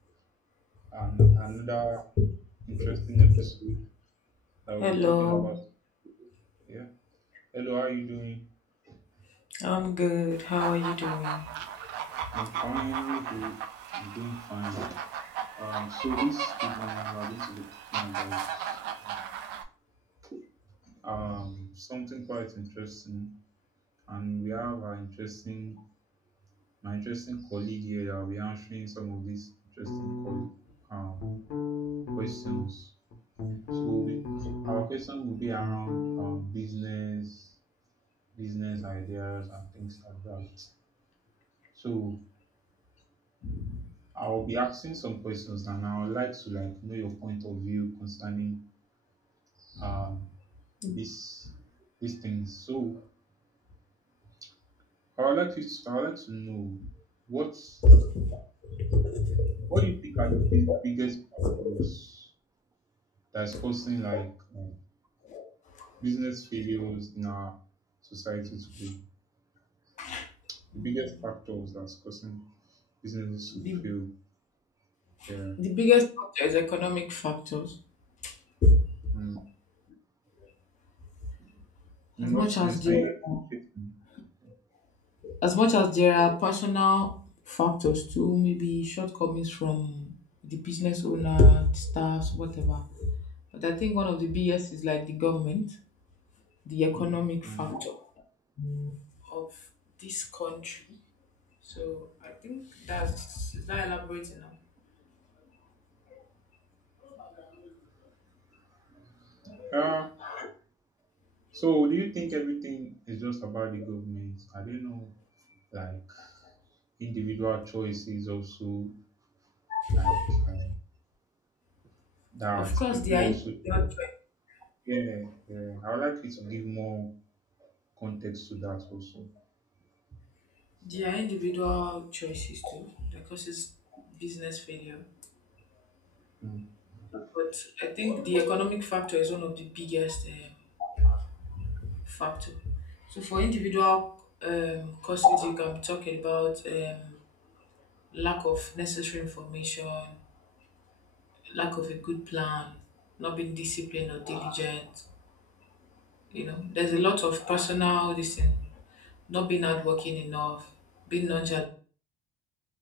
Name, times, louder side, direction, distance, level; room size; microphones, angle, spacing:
voice 1, 0.9-2.0 2.7-3.7 4.7-5.5 6.2-6.3 6.7-6.9 7.5-8.4 8.9-9.0 12.3-13.6 13.9-15.0 15.6-18.8 19.0-19.2 20.3-20.4 20.9-23.3 24.1-25.8 26.8-29.5 29.8-30.5 30.9-31.2 32.2-32.9 33.5-34.2 34.6-37.5 38.4-40.7 41.8-42.2 44.1-48.6 49.6-50.3 51.0-51.5 52.0-53.0 54.4-54.5 55.2-56.8 57.3-57.8 59.7-62.2 63.3-64.8 66.0-67.5 68.1-69.0 70.5-72.4 73.0-74.1 75.3-75.6 79.1-79.4 81.4-81.5 82.2-83.1 83.8-83.9 96.9-97.0 97.4-97.8 108.9-110.1 111.5-115.1 115.7-116.4 117.0-118.9 119.9-120.1 120.5-120.7 122.3-123.5 124.9-127.1 128.0-129.3 136.4-136.7, right 4 dB, 20° right, 0.4 m, -35 dB
voice 2, 2.7-3.5 4.8-5.5 9.6-11.4 38.8-38.9 43.4-43.8 49.8-49.9 50.8-50.9 57.8-58.4 58.8-59.7 60.5-60.8 61.4-61.8 64.1-64.2 65.3-65.4 70.0-70.3 70.7-71.1 73.5-73.8 75.2-77.7 78.2-78.3 78.6-78.8 82.2-83.4 85.2-87.1 87.5-90.1 90.4-93.1 93.5-95.6 96.7-98.0 98.6-98.9 99.3-99.5 100.0-100.8 101.8-104.5 107.1-107.5 109.6-109.7 110.3-110.5 119.7-120.4 122.5-123.3 123.6-124.1 130.8-133.7 134.2-135.0 137.3-140.5 140.8-141.2 141.6-141.7 142.1-142.5 143.2-144.1 144.4-147.2 148.1-150.2 151.5-152.8 153.2-154.9 156.3-158.5 159.3-160.6 161.1-161.6, left 4 dB, 45° left, 0.7 m, -27 dB
sound 1, 10.3-19.6, right 9 dB, 85° right, 0.4 m, -36 dB
sound 2, 29.9-30.7 31.2-32.6 33.1-35.1 35.3-36.4, left 4 dB, 75° left, 0.9 m, -34 dB
3.1 x 2.9 x 2.3 m
cardioid pair, 110°, 17 cm